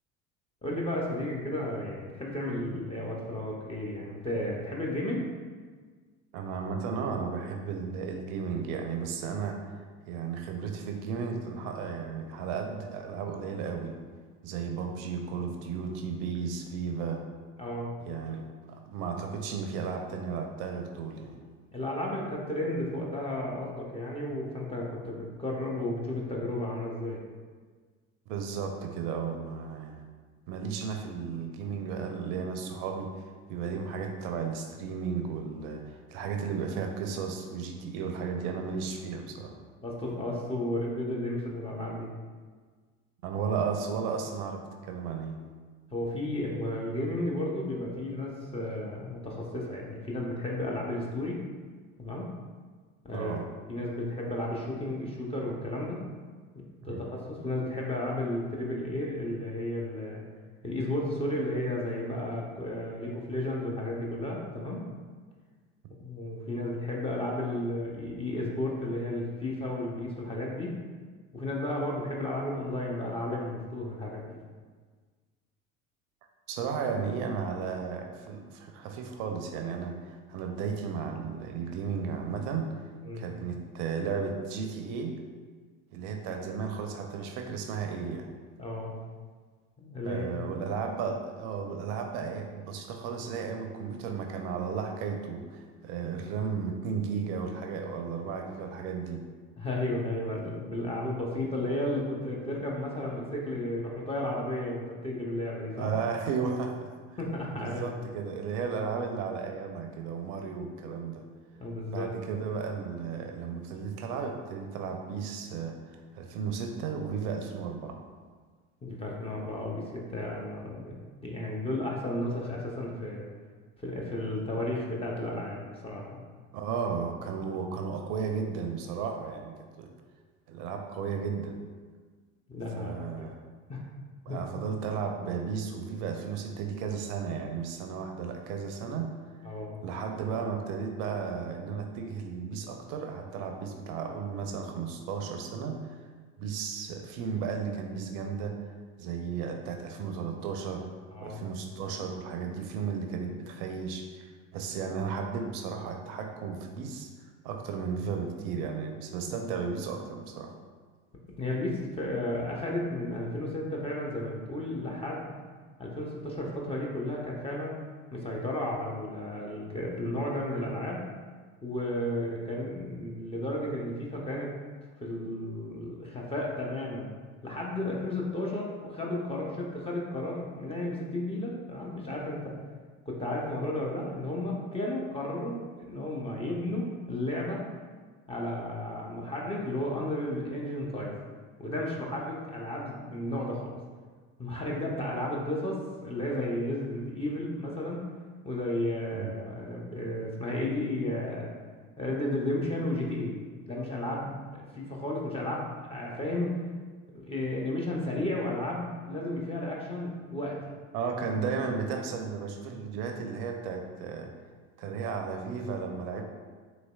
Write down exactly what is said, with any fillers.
قول لي بقى يا صديقي كده، يعني بتحب تعمل ايه وقت فراغك؟ ايه يعني بت- بتحب الجيمنج؟ انا عامه اه انا بحب ال- الجيمنج يعني. بس انا يعني خبرتي في الجيمنج تنح- يعني على قد العاب قليله قوي، زي بابجي، كول اوف ديوتي، بيس، فيفا. اه. يعني ما اعتقدش ان في العاب تانية لعبتها غير دول يعني. الالعاب اللي كانت ترند في وقتها قصدك يعني، و- فانت كنت بتجرب وبتشوف التجربة عاملة ازاي؟ بالظبط كده. اه ما يعني ماليش انا في الجيمنج بقى، اللي هي ناس صحابي بيبقى ليهم حاجات تبع الستريمينج والحاجات اللي بيبقى فيها قصص وجي تي اي والحاجات دي، انا ماليش فيها بصراحه. لاست اوف اس وريد ديد ريديمشن والالعاب دي. انا ولا أص ولا اصلا اعرف تتكلم عن ايه. هو في هو الجيمنج برضو بيبقى فيه ناس آه، متخصصة، يعني في ناس بتحب العاب الستوري. تمام. آه، اه. في ناس بتحب العاب الشوتينج الشوتر والكلام ده. ده مم. تخصص. في ناس بتحب العاب التريبل اي اللي هي ال- الاي سبورتس، سوري، اللي هي زي بقى ليج اوف ليجندز والحاجات دي كلها. تمام. وفي ناس بتحب العاب الاي سبورت اللي هي الفيفا والبيس والحاجات دي. وفي ناس بقى برضه بتحب الالعاب الاونلاين بقى، الالعاب المفتوحه الحاجات دي. بصراحه يعني ايه، انا على في في الخفيف خالص يعني. انا انا بدايتي مع ال- الجيمنج عامه مم. كانت لعبه جي تي اي، اللي هي بتاعت زمان خالص، حتى مش فاكر اسمها ايه يعني. اه. اللي هي آه والالعاب بقى اه والالعاب بقى بسيطه خالص، زي ايام الكمبيوتر ما كان على الله حكايته. آه الرام اتنين جيجا والحاجات، ولا اربعة جيجا والحاجات دي. ايوه ايوه، الالعاب البسيطه اللي هي اللي كنت بتركب مثلا موتوسيكل يروح مطير العربيه وانت بتجري باللعبه دي، صح؟ آه ايوه. بالظبط كده، اللي هي الالعاب اللي على ايامها كده، وماريو والكلام ده. بعد بالظبط. كده بقى ال- لما ابتديت العب ابتديت العب بيس آه الفين وستة وفيفا الفين واربعة. بتاع ألفين وأربعة وبيس ستة، يا نهار أبيض. دي يعني دول أحسن نسخ أساسا في في في التواريخ بتاعت الألعاب بصراحة. اه كانوا كانوا اقوياء جدا بصراحه يعني. كانت الالعاب قويه جدا. ف ده أنا فضلت ألعب بيس وفيفا الفين وستة دي كذا سنة يعني، مش سنة واحدة، لأ كذا سنة. اه. لحد بقى ما ابتديت بقى إن أنا أتجه للبيس أكتر. قعدت ألعب بيس بتاع أقول مثلا خمستاشر سنة. بيس فيهم بقى اللي كان بيس جامدة، زي بتاعت الفين وتلتاشر اه. و2016 والحاجات دي، فيهم اللي كانت بتخيش. بس يعني أنا حبيت بصراحة التحكم في بيس أكتر من فيفا بكتير يعني، بس بستمتع ببيس أكتر بصراحة. هي بيس ف- آه، أخدت من ألفين وستة فعلا زي ما بتقول لحد ألفين وستاشر. الفترة دي كلها كانت فعلا مسيطرة على ال- الك- النوع ده من الألعاب. وكان لدرجة إن فيفا كانت في الخفاء تماما لحد ألفين وستاشر، وخدوا القرار، شركة خدت قرار منايل ب ستين نيلة. تمام. مش عارف انت كنت عارف الموضوع ده ولا لا، ان هم كانوا قرروا ان هم يبنوا اللعبة على محرك اللي هو Unreal Engine خمسة. وده مش محرك العاب من النوع ده خالص. المحرك ده بتاع العاب القصص اللي هي زي Resident Evil مثلا، وزي آه، آه، اسمها ايه دي، ريد ديد ريديمشن وجي تي اي. ده مش العاب فيفا خالص، مش العاب آه، فاهم، انيميشن سريع والعاب لازم يبقى فيها رياكشن وقتي. اه كان دايما بتحصل ان بشوف الفيديوهات اللي هي بتاعت آه، تريقة على فيفا لما لعبت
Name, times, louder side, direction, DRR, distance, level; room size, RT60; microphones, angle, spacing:
voice 1, 0.6-5.3 17.6-17.9 21.7-27.2 39.8-42.1 45.9-51.4 52.0-52.4 53.0-53.4 53.7-56.0 56.5-60.2 60.6-64.9 66.0-70.8 71.3-74.3 83.0-83.3 88.6-89.0 89.8-90.2 99.6-105.9 107.2-107.8 111.6-112.1 118.8-123.3 123.8-126.2 132.5-132.9 133.7-133.8 134.3-134.4 139.4-139.8 151.1-151.4 161.4-165.3 165.8-167.8 168.1-171.1 171.6-174.5 175.0-177.1 177.4-182.6 183.1-187.6 188.3-191.1 191.6-193.8 194.4-198.1 198.4-201.5 202.0-203.4 203.7-206.5 207.1-210.6, left 1 dB, 15° left, -2 dB, 0.4 m, -33 dB
voice 2, 6.3-9.7 10.1-14.0 14.4-17.2 18.1-21.4 28.3-30.0 30.5-39.6 43.2-45.4 53.1-53.5 56.8-57.0 76.5-82.7 83.2-85.2 85.9-88.3 90.0-99.3 105.8-107.2 107.6-111.3 111.9-118.0 126.5-129.9 130.5-131.6 132.8-133.4 134.3-139.2 139.8-145.9 146.4-148.7 149.0-150.9 151.2-157.1 157.4-160.5 199.1-199.3 210.9-214.3 214.8-216.2, right 6 dB, 50° right, 4 dB, 0.5 m, -34 dB
3.9 x 3.0 x 2.2 m, 1.5 s
hypercardioid pair, 70°, 41 cm